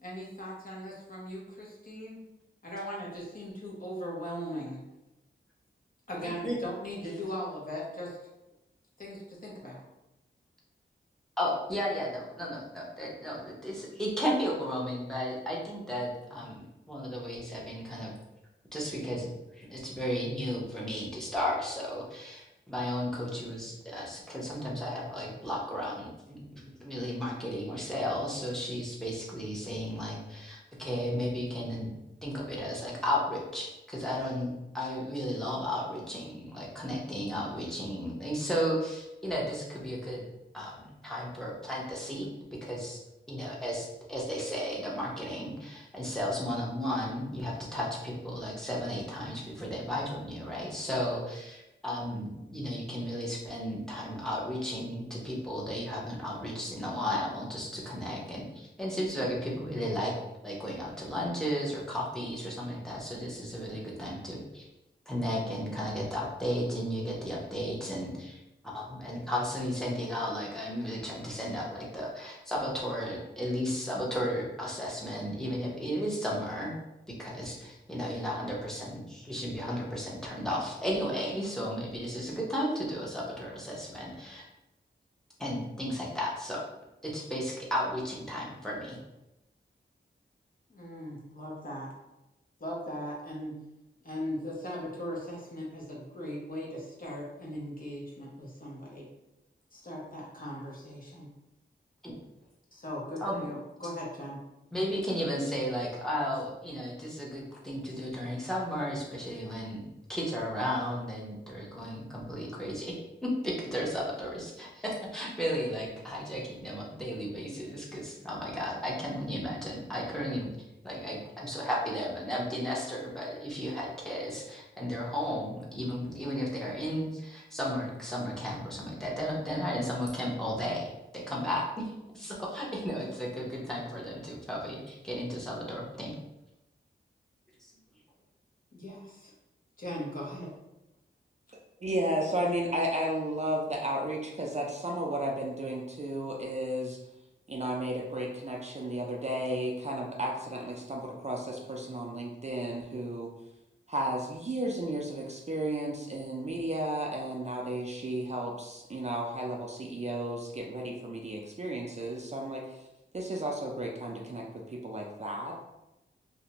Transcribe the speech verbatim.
Any thoughts on this from you, Christine? I don't want it to seem too overwhelming. Again, we don't need to do all of it, just things to think about. Oh, yeah, yeah, no, no, no, no, that, no, this, it can be overwhelming, but I think that um, one of the ways I've been kind of, just because it's very new for me to start, so my own coach was, because uh, sometimes I have like block around really marketing or sales, so she's basically saying like, okay, maybe you can think of it as like outreach, because I don't, I really love outreaching, like connecting, outreaching, and so, you know, this could be a good um, time for plant the seed, because, you know, as as they say, the marketing and sales one-on-one, you have to touch people like seven, eight times before they buy from you, right? So, um, you know, you can really spend time outreaching to people that you haven't outreached in a while, just to connect. And, and it seems like people really like like going out to lunches or coffees or something like that. So this is a really good time to connect and kind of get the updates, and you get the updates, and um, and constantly sending out, like I'm really trying to send out like the Saboteur, at least Saboteur assessment, even if it is summer, because you know, you're not one hundred percent, you should be one hundred percent turned off anyway, so maybe this is a good time to do a Saboteur assessment and things like that. So it's basically outreaching time for me. Mm, love that, love that, and and the Saboteur assessment is a great way to start an engagement with somebody, start that conversation. So good for you. Go ahead, Jen. Maybe you can even say like, oh, you know, this is a good thing to do during summer, especially when kids are around and they're going completely crazy because they're saboteurs. Really like hijacking them on a daily basis, because oh my God, I can't only imagine. I currently, like I, I'm so happy that I'm an empty nester, but if you had kids and they're home, even even if they're in summer summer camp or something like that, they're, they're not in summer camp all day. They come back. So, you know, it's like a good time for them to probably get into Saboteur thing. Yes. Jen, go ahead. Yeah, so I mean, I, I love the outreach, because that's some of what I've been doing too is, you know, I made a great connection the other day, kind of accidentally stumbled across this person on LinkedIn who has years and years of experience in media, and nowadays she helps, you know, high-level C E Os get ready for media experiences. So I'm like, this is also a great time to connect with people like that.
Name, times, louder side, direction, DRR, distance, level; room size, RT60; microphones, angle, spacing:
voice 1, 0.0-2.2 2.6-4.8 6.1-8.2 9.0-9.8 90.7-91.9 92.6-93.6 94.0-99.1 99.7-101.3 102.7-104.4 138.7-139.3 139.8-140.5, equal, 45° left, -4 dB, 0.8 m, -39 dB
voice 2, 6.2-6.6 11.4-18.1 18.7-19.3 19.5-31.9 32.2-40.2 40.5-42.3 42.6-43.0 43.3-60.1 60.4-64.7 65.1-68.4 68.7-76.8 77.2-84.4 85.4-86.6 87.0-89.0 102.0-102.1 103.2-103.4 104.7-112.9 113.2-120.5 120.8-136.1 137.6-137.7, equal, ahead, -5 dB, 0.8 m, -34 dB
voice 3, 141.8-147.0 147.5-153.3 153.9-162.9 163.1-165.6, right 1 dB, 35° right, 0 dB, 0.4 m, -33 dB
2.4 x 2.1 x 2.9 m, 0.94 s
wide cardioid pair, 55°, 20 cm